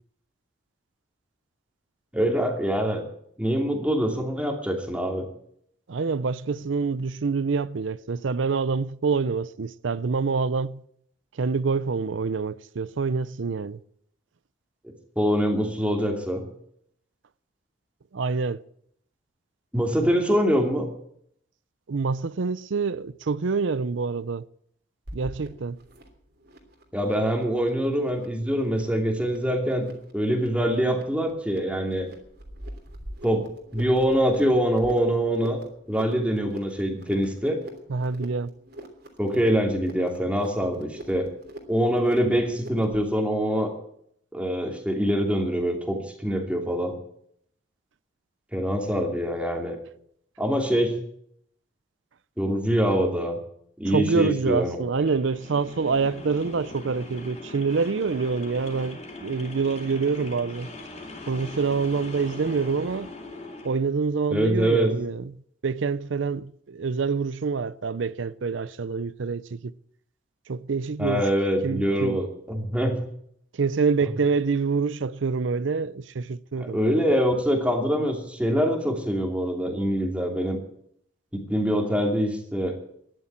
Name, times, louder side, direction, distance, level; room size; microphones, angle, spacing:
voice 1, 2.1-3.0 3.4-5.3 15.2-16.4 19.7-20.9 26.9-29.9 30.1-32.1 33.2-33.5 33.7-35.6 35.9-37.6 39.2-41.3 41.7-43.7 44.3-46.9 48.5-49.8 50.4-51.0 52.4-53.4 53.8-54.8 64.3-64.9 71.0-73.0 76.7-80.6 81.3-82.8, equal, 5° right, 2.8 m, -24 dB
voice 2, 5.9-10.8 11.3-13.8 18.1-18.6 21.9-24.5 25.1-25.8 37.9-38.5 53.9-60.7 61.2-63.1 63.6-65.3 65.6-69.7 70.5-71.3 71.6-72.2 73.5-76.8, right 4 dB, 75° right, 0.5 m, -26 dB
sound 1, 25.1-43.1, right 1 dB, 55° right, 3.1 m, -44 dB
sound 2, 54.9-63.8, left 2 dB, 35° left, 3.8 m, -41 dB
12.5 x 11.0 x 8.8 m
head